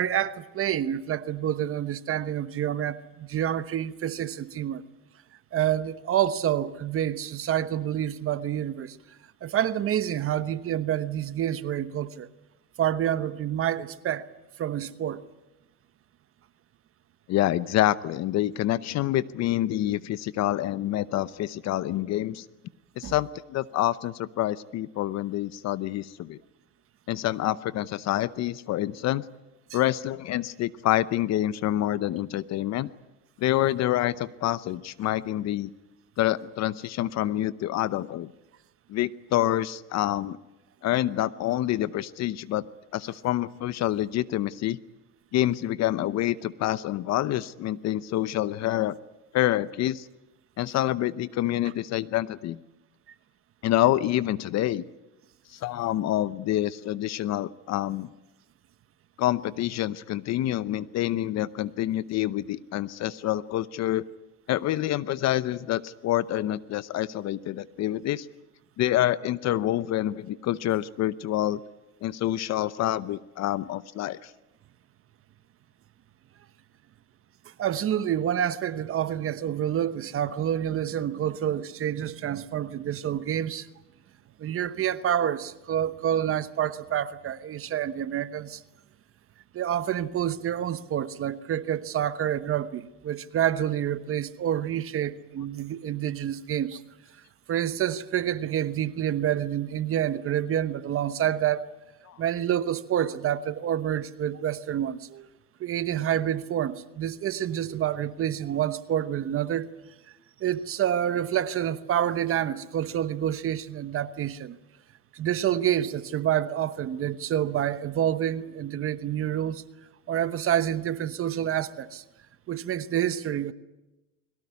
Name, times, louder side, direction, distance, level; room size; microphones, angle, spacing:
voice 1, 0.0-4.8 5.5-9.0 9.4-12.3 12.8-14.3 14.6-15.2 23.0-23.1 29.7-29.8 77.6-83.7 84.4-88.6 89.5-96.8 97.5-101.7 102.2-105.3 105.6-109.7 110.4-114.6 115.1-119.6 120.1-122.0 122.5-123.5, right 10 dB, 40° right, 1.1 m, -28 dB
voice 2, 17.3-22.4 23.0-26.4 27.1-29.2 29.7-32.9 33.4-35.7 36.2-38.3 38.9-40.4 40.8-42.6 42.9-44.8 45.3-48.9 49.3-50.1 50.6-52.6 53.6-54.8 55.5-58.1 59.2-64.0 64.5-68.3 68.8-71.6 72.0-74.3 102.1-102.2, left 14 dB, 45° left, 0.8 m, -27 dB
22.0 x 18.0 x 9.6 m
supercardioid pair, 115°, 36 cm